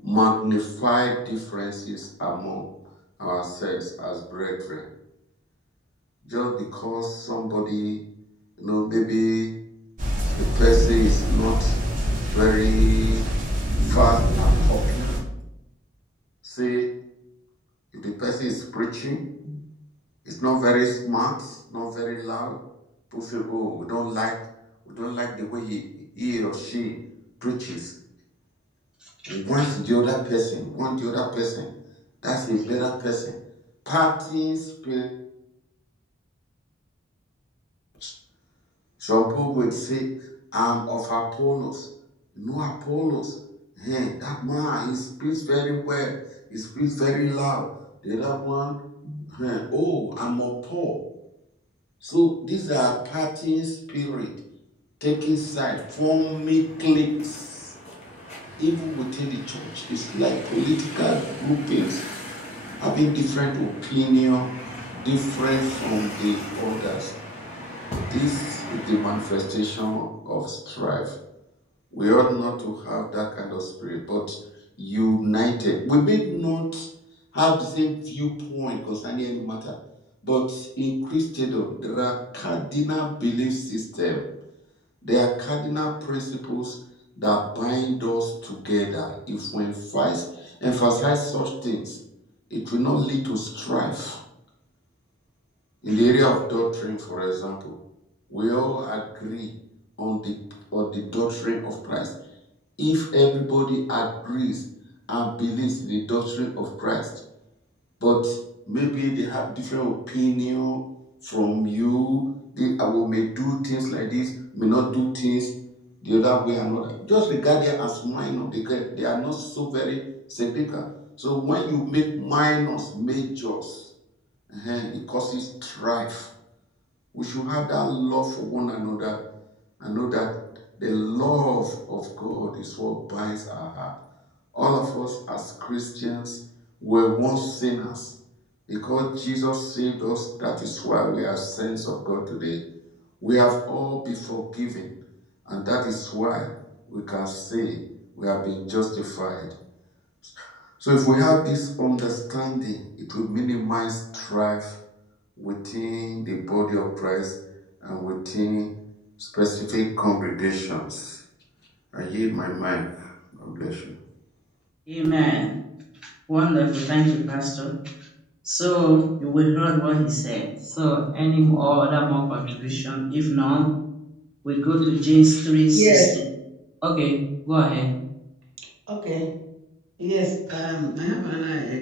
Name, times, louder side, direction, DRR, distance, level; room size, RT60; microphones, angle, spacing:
voice 1, 0.0-2.6 3.2-4.8 6.2-8.0 8.6-9.5 10.3-11.7 12.3-13.2 13.8-15.1 16.4-16.8 17.9-19.6 20.2-22.5 23.1-24.3 24.9-25.8 26.2-26.9 27.4-27.9 29.3-31.6 32.2-33.3 33.9-35.1 38.0-38.1 39.0-41.9 42.3-43.3 43.8-46.1 46.5-47.7 48.0-48.7 49.0-51.0 52.0-54.3 55.0-57.7 58.6-62.0 62.8-64.5 64.9-67.1 68.0-71.2 71.9-74.4 74.8-76.9 77.3-79.7 80.2-84.2 85.0-86.8 87.2-92.0 92.5-94.2 95.8-97.7 98.3-99.5 100.0-100.3 100.7-102.1 102.8-104.6 105.1-107.0 108.0-108.4 108.7-110.8 111.2-112.2 112.5-115.5 116.0-120.0 120.3-120.8 121.2-123.9 124.5-126.3 127.1-129.2 129.8-130.3 130.8-133.9 134.5-136.4 136.8-138.1 138.7-142.6 143.2-144.8 145.5-146.5 146.9-147.8 148.1-149.5 150.4-152.8 153.1-154.8 155.4-157.3 157.8-158.7 159.2-161.2 161.9-163.9, equal, 55° left, -2 dB, 0.9 m, -25 dB
sound 1, 10.0-15.2, equal, 45° right, 0.7 m, -21 dB
sound 2, 55.1-70.0, equal, 35° left, 0.8 m, -38 dB
voice 2, 164.9-165.5 166.3-167.7 168.5-170.5 170.8-173.7 174.4-176.0 176.8-177.2 177.5-177.9, right 1 dB, 5° right, -3 dB, 0.7 m, -20 dB
voice 3, 175.7-176.1 178.9-179.3 180.0-181.8, right 1 dB, 90° right, 0 dB, 0.8 m, -22 dB
3.3 x 2.4 x 2.5 m, 0.82 s
head